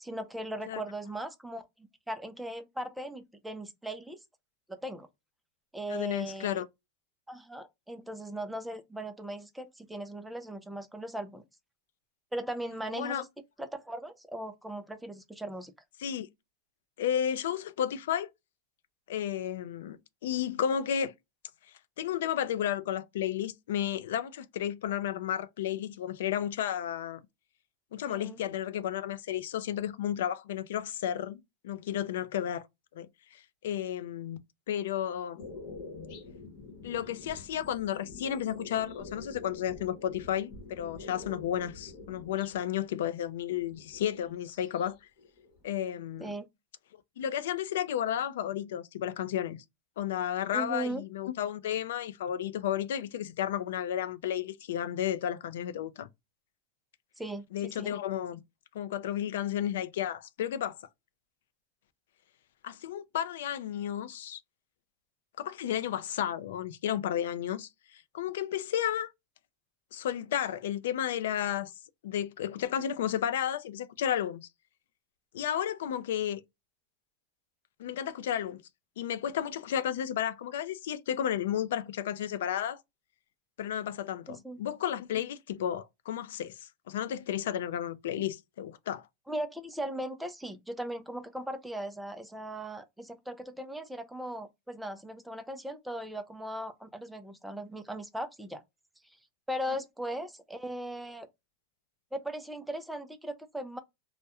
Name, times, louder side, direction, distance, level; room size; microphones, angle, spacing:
voice 1, 0.0-4.2 4.7-5.1 5.7-6.6 7.3-11.4 12.3-13.3 13.6-15.7 28.1-28.4 46.2-46.5 50.5-51.0 57.2-57.9 84.3-84.6 89.3-98.6 99.5-101.3 102.1-103.8, right 1 dB, 5° right, 0.3 m, -38 dB
voice 2, 5.9-6.7 12.9-13.2 16.0-16.3 17.0-18.3 19.1-21.1 22.0-27.2 27.9-32.7 32.9-34.4 34.7-35.4 36.8-45.0 45.6-46.3 47.2-49.6 50.0-56.1 57.5-58.4 58.7-60.8 62.6-64.4 65.4-69.1 69.9-71.7 72.0-74.5 75.3-76.4 77.8-78.6 79.0-82.8 83.6-89.1, left 10 dB, 75° left, 0.3 m, -32 dB
sound 1, 35.4-42.6 43.6-44.9 45.2-46.2, left 3 dB, 40° left, 0.9 m, -47 dB
2.3 x 2.1 x 2.8 m
supercardioid pair, 160°, 0 cm